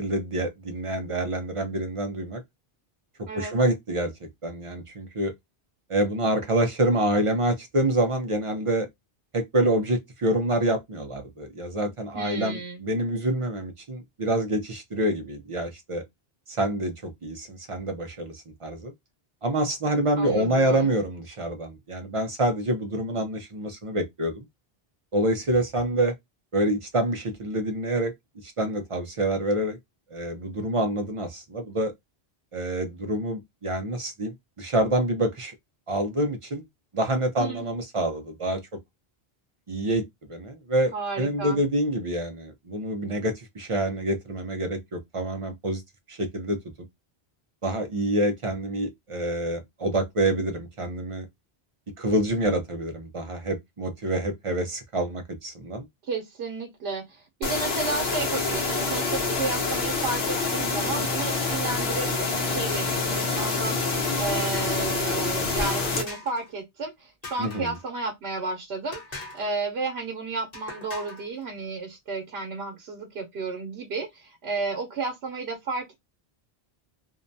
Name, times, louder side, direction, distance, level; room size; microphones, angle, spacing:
voice 1, 0.0-2.4 3.3-5.3 5.9-8.9 9.3-16.0 16.5-18.9 19.4-24.5 25.1-26.1 26.5-28.1 28.4-29.8 30.1-31.9 32.5-35.5 35.9-36.6 36.9-38.6 39.7-45.8 46.1-46.6 47.6-51.3 52.0-55.9 67.4-67.8, right 1 dB, 45° right, 0.4 m, -27 dB
voice 2, 12.1-12.8 20.2-20.9 37.4-37.7 40.9-41.6 56.1-69.0 69.3-75.9, right 3 dB, 90° right, 0.9 m, -32 dB
sound 1, 57.4-66.0, left 3 dB, 75° left, 1.1 m, -27 dB
sound 2, 65.5-66.5 67.2-67.9 68.9-69.5 70.5-71.3, left 1 dB, 45° left, 0.8 m, -38 dB
2.6 x 2.1 x 2.5 m
omnidirectional pair, 1.0 m